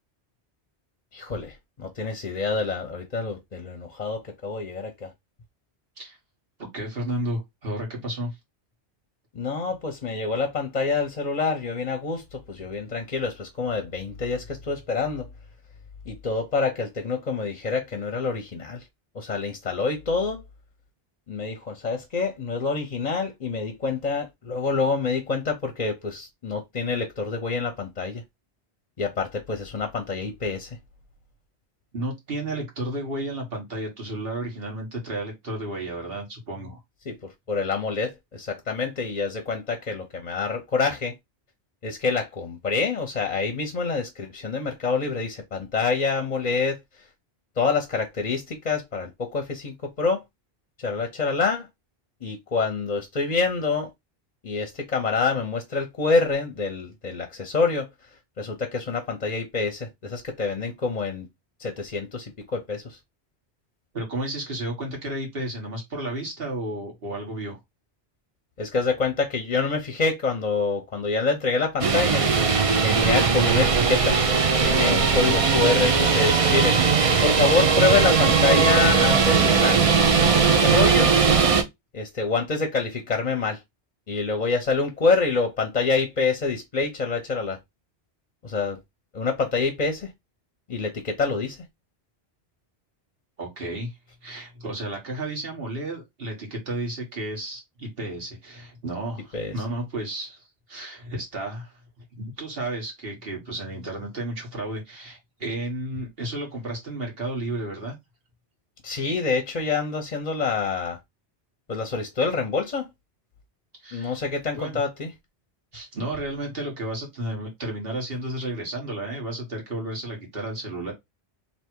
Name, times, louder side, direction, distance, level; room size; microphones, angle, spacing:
voice 1, 1.1-5.1 9.3-15.3 16.1-18.8 19.1-20.4 21.3-28.2 29.0-30.8 37.1-41.1 41.8-46.8 47.6-50.2 50.8-51.7 52.2-53.9 54.4-57.9 58.4-61.3 61.6-63.0 68.6-72.2 72.8-74.2 74.6-79.8 80.2-81.1 81.9-83.6 84.1-87.6 88.4-88.8 89.1-90.1 90.7-91.6 99.3-99.5 108.8-111.0 111.7-112.9 113.9-115.1, left 4 dB, 45° left, 0.7 m, -26 dB
voice 2, 6.7-8.3 31.9-36.8 63.9-67.6 93.4-93.9 94.2-101.7 102.2-108.0 113.8-114.2 114.5-114.8 115.7-120.9, right 1 dB, 60° right, 1.8 m, -32 dB
sound 1, 71.8-81.6, right 5 dB, 40° right, 0.6 m, -19 dB
3.4 x 2.8 x 4.4 m
omnidirectional pair, 1.1 m